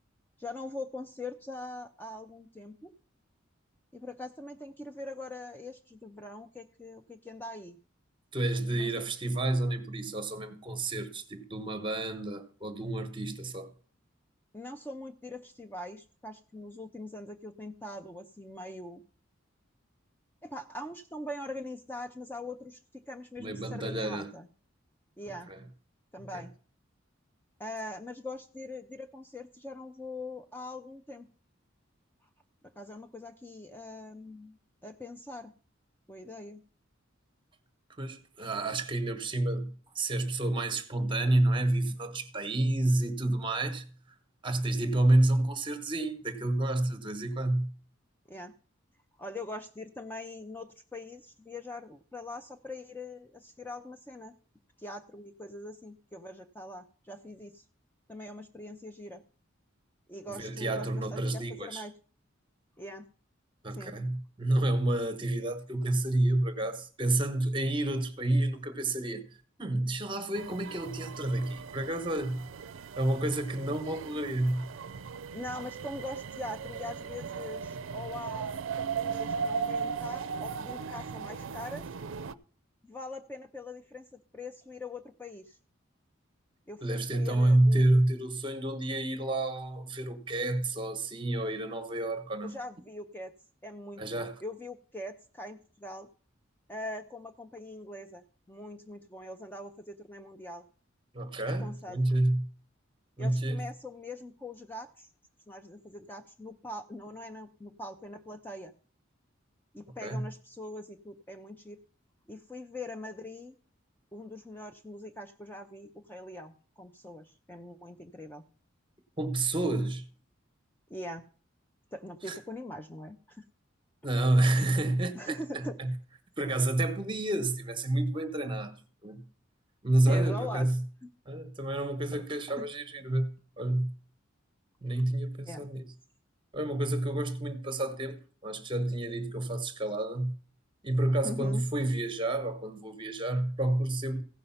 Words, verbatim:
Já não vou a concertos há, há algum tempo e por acaso também tenho que ir ver agora estes de verão, o que é que, o que é que anda aí. Tu és de Não ir a sei. festivais ou nem por isso? Ou só mesmo concertos, tipo de uma banda ou de um artista só? Não sou muito de ir a festivais, porque acho que nos últimos anos aquilo tem estado assim meio. Epá, há uns que estão bem organizados, mas há outros que ficamos mesmo Meio de sardinha bandalheira. lata. E Ok, há, ok. também. Ah, mas gosto de ir, de ir a concertos e já não vou há algum tempo. Por acaso é uma coisa aqui ah, a pensar. Boa ideia. Pois, ah, acho que ainda por cima, se és pessoa mais espontânea, não é? Vive noutros países e tudo mais, acho que tens de ir pelo menos a um concertozinho, daquilo que gostas, de vez em quando. Yeah. Olha, eu gosto de ir também noutros países, viajar para lá só para ir eh, assistir a alguma cena, tipo teatro e coisas assim, que eu vejo que está lá. Já fiz isso. Também é uma experiência gira. E Ver gosto, teatro gosto bastante e noutras quero fazer línguas. mais. Yeah, Ok. sim. Não é uma atividade que eu pensaria, por acaso. Pensando em ir a outro país, nunca pensaria. Hum, deixa lá ver como é que é o teatro daqui. Por acaso, olha, é uma coisa que não me ocorreria. Não, mas como gosto de teatro e às vezes ou há companhias que não vêm cá ou que vêm cá são mais caras, vale a pena pela diferença de preço ir a outro país. Eu fui Deves ter ver então eh, o. ter, ter o sonho de um dia ir lá ver o Cats ou assim, ou ir a Nova Iorque ou Eu não. já vi o Cats, é Ah, muito bom. já? Eu vi o Cats cá em Portugal ah, com uma companhia inglesa. Muito, muito bom. Eles andavam a fazer turnê mundial. Ok. Aconselho. Muito giro. Muito Eles giro. começam mesmo com os gatos, os personagens a fazer gatos, no palco, não, não é no, no palco, é na plateia. E Ok. pegam nas pessoas e tudo. É muito giro. E fui ver a Madrid um dos melhores musicais que eu já vi, o Rei Leão, com pessoas. É muito incrível. Com pessoas? E yeah. Não podia ser com animais, não é? Não. Por acaso até podia, se estivessem muito bem treinados. Mas É olha, por lá. acaso, ah, também era uma coisa que achava giro, giro ver. Olha, nem tinha Yeah. pensado nisso. Olha, uma coisa que eu gosto muito de passar tempo, acho que já te tinha dito que eu faço escalada, e por acaso quando Uhum. fui viajar, ou quando vou viajar, procuro sempre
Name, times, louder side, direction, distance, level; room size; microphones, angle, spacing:
voice 1, 0.4-2.9 3.9-7.8 8.7-9.1 14.5-19.0 20.4-24.5 25.2-25.5 26.1-26.5 27.6-31.3 32.8-35.5 36.1-36.6 48.3-48.5 49.2-54.3 54.8-57.6 58.1-59.2 60.1-61.9 62.8-63.1 63.7-63.9 75.3-81.8 82.8-85.6 86.7-87.9 92.4-93.3 93.6-96.1 96.7-98.2 98.5-100.6 101.6-102.0 103.2-105.1 105.5-108.7 109.7-111.8 112.3-113.6 114.1-118.4 120.9-121.2 121.9-123.4 124.5-124.7 125.1-125.8 130.1-130.7 131.0-131.1 132.6-132.7 135.4-135.7 141.2-141.6, left 1 dB, 10° left, 0.5 m, -42 dB
voice 2, 8.3-13.7 23.4-24.3 25.5-25.6 26.3-26.4 38.0-43.9 44.4-47.7 60.3-61.8 63.6-69.3 69.6-72.5 73.0-74.7 86.8-92.6 94.0-94.4 101.1-102.5 103.2-103.7 110.0-110.3 119.2-120.0 122.3-122.4 124.0-125.9 126.4-128.8 129.0-129.2 129.8-130.8 131.3-133.9 134.8-135.8 136.5-140.3 140.8-144.2, right 1 dB, 25° right, 1.1 m, -29 dB
sound 1, 70.4-82.3, right 6 dB, 75° right, 0.5 m, -37 dB
15.5 x 5.3 x 5.6 m
head